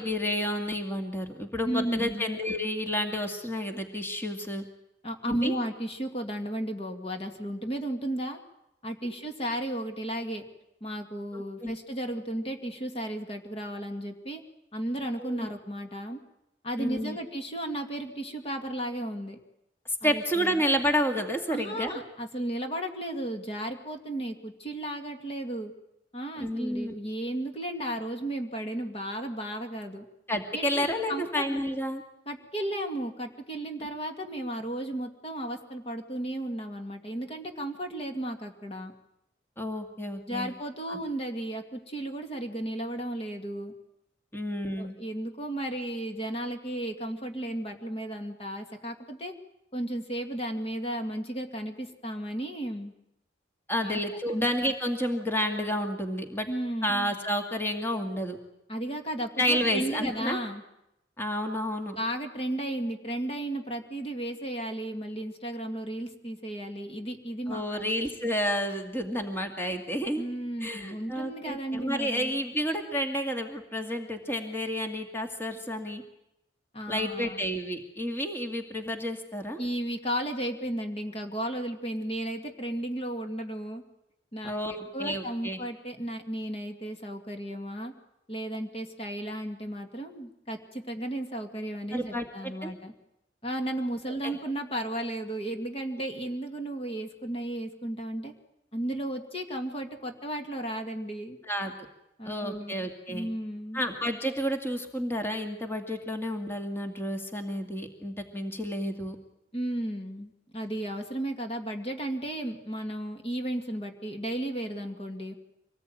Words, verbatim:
మీరేమన్నా ఇవ్వంటారు. ఇప్పుడు కొత్తగా హ్మ్. చందేరి ఇలాంటివి వస్తున్నాయి గదా! టిష్యూస్ ఆ! ఇవి? అమ్మో! ఆ టిష్యూకో దండమండి బాబు. అదసలు ఒంటి మీద ఉంటుందా? ఆ టిష్యూ శారీ ఒకటి ఇలాగే మాకు ఓకే. ఫెస్ట్ జరుగుతుంటే టిష్యూ శారీస్ కట్టుకురావాలని జెప్పి అందరూ హ్మ్. అనుకున్నారు ఒక మాట. అది హ్మ్. నిజంగా టిష్యూ అని నా పేరుకి టిష్యూ పేపర్ లాగే ఉంది. స్టెప్స్ అదసలు గూడా నిలబడవు గదా! అహా! సరిగ్గా. అసలు నిలబడట్లేదు. జారిపోతున్నాయి. కుర్చీలు లాగట్లేదు. ఆ! అసలు హ్మ్. ఎందుకులెండి ఆ రోజు మేము పడిన బాధ బాధ కాదు. ఏంటంటే కట్టుకెళ్లారా లేదా కంఫర్ట్ ఫైనల్‌గా? కట్టుకెళ్ళాము. కట్టుకెళ్ళిన తర్వాత మేము ఆ రోజు మొత్తం అవస్థలు పడుతూనే ఉన్నామనమాట. ఎందుకంటే కంఫర్ట్ లేదు మాకక్కడ. ఓకే. ఓకే. జారిపోతూ ఆ! ఉందది. ఆ కుర్చీలు గూడా సరిగ్గా నిలవడం లేదు. సో, హ్మ్. ఎందుకో మరి జనాలకి కంఫర్ట్ లేని బట్టల మీద అంత ఆశ. కాకపోతే కొంచెం సేపు దాని మీద మంచిగా కనిపిస్తామని అదేలే అట్లా చూడ్డానికి కొంచెం గ్రాండ్‌గా ఉంటుంది. బట్ హ్మ్. ఆహ్, సౌకర్యంగా ఉండదు. అది గాక అది అప్పట్లో స్టైల్ వైస్ ట్రెండ్ గదా! అంతేనా? అవునవును. బాగా ట్రెండ్ అయింది. ట్రెండ్ అయిన ప్రతీదీ వేసేయాలి. మళ్ళీ ఇన్‌స్టాగ్రామ్‌లో రీల్స్ తీసేయాలి. ఇది ఇది మా ఓహ్! Reels concept. అదుందనమాట అయితే. హ్మ్. ఉంటుంది ఓకే. ఓకే. కదండీ మరి మరి. ఇవి గూడా ట్రెండే గదా! ఇప్పుడు ప్రెజెంట్ చందేరి అని, టస్సర్స్ అని ఆ! లైట్ వెయిటే ఇవి. ఇవి, ఇవి ప్రిఫర్ చేస్తారా? ఇవి కాలేజ్ అయిపోయిందండి. ఇంకా గోల వదిలిపోయింది. నేనైతే ట్రెండింగ్‌లో ఉండను. నాకెక్కువ ఓకే. ఓకే. కంఫర్టే న నేనైతే సౌకర్యమా, లేదంటే స్టైలా అంటే మాత్రం ఖచ్చితంగా నేను సౌకర్యం అనే మరి చెప్తా బడ్జెట్? అనమాట. ఆ! నన్ను ఓకే. ముసలిదనుకున్నా పర్వాలేదు. ఎందుకంటే, ఎందుకు నువ్వు యేసుకున్నయే యేసుకుంటావంటే, అందులో వచ్చే కంఫర్ట్ కొత్త వాటిలో రాదండి. రాదు. అసలు ఓకే. ఓకే. హ్మ్. ఆ! బడ్జెట్ గూడా చూసుకుంటారా? ఇంత బడ్జెట్‌లోనే ఉండాలి నా డ్రెస్ అనేది. ఇంతకు మించి లేదు. హ్మ్. అది అవసరమే కదా! బడ్జెట్ అంటే మనం ఈవెంట్స్‌ని బట్టి డైలీ వేర్‌దనుకోండి.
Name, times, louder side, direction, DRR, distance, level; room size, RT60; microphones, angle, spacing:
voice 1, 0.0-4.6 5.3-5.6 11.3-11.7 15.2-15.5 16.8-17.2 20.0-22.0 26.4-26.9 30.3-32.0 39.6-40.5 40.9-41.0 44.3-45.0 53.7-56.5 56.8-58.4 59.4-60.4 61.2-62.0 67.5-70.3 70.6-76.0 76.9-79.6 84.4-85.6 91.9-92.7 94.2-94.3 101.4-101.7 102.3-103.3 103.7-109.2, equal, 15° left, 4 dB, 2.2 m, -30 dB
voice 2, 1.6-2.2 5.0-8.4 8.8-10.4 10.8-14.4 14.7-16.2 16.6-19.4 20.0-20.6 21.5-25.7 26.1-30.0 30.5-31.4 32.3-38.9 40.3-43.7 44.8-49.3 49.7-52.9 53.8-54.0 54.3-54.5 56.5-56.9 58.7-60.6 61.9-67.9 70.2-72.3 76.7-77.4 79.6-83.8 84.3-87.9 88.3-92.9 93.4-98.3 98.7-101.4 102.2-102.7 103.1-103.8 109.5-115.3, right 1 dB, 35° left, 4 dB, 2.2 m, -34 dB
25.5 x 19.5 x 9.3 m, 0.85 s
head